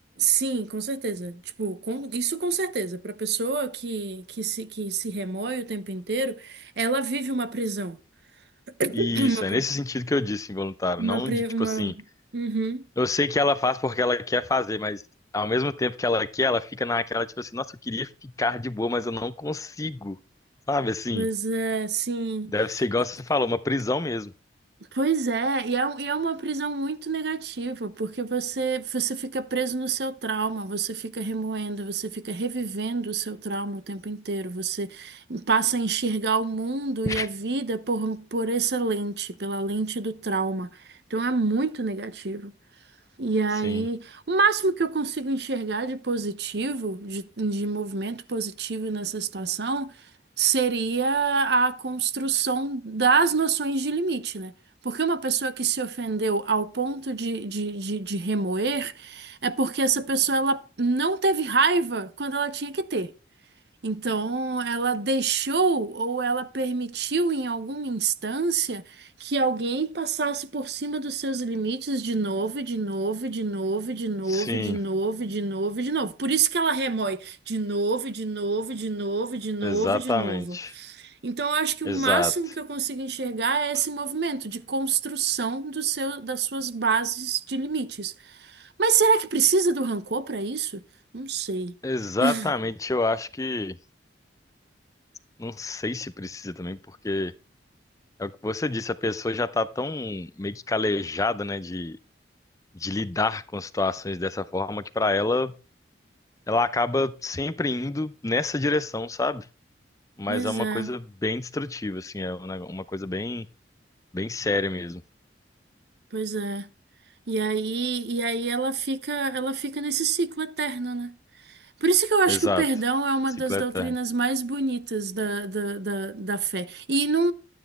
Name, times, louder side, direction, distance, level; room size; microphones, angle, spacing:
voice 1, 0.2-8.0 8.8-9.6 11.0-11.9 12.3-12.8 21.1-22.5 24.9-42.5 43.2-49.9 50.4-54.5 54.8-63.1 63.8-90.8 91.1-91.7 92.2-92.5 110.3-110.9 116.1-116.7 117.3-121.1 121.8-127.3, right 4 dB, 60° right, 0.8 m, -27 dB
voice 2, 8.9-11.9 13.0-15.0 15.3-20.2 20.7-21.3 22.5-24.3 37.1-37.3 43.6-43.8 74.3-74.8 79.6-80.7 81.9-82.3 91.8-93.8 95.4-96.8 97.0-97.3 98.2-102.0 102.7-105.5 106.5-109.4 110.2-113.5 114.1-115.0 122.3-122.6 123.5-123.9, left 2 dB, 20° left, 0.5 m, -27 dB
12.0 x 9.2 x 3.1 m
head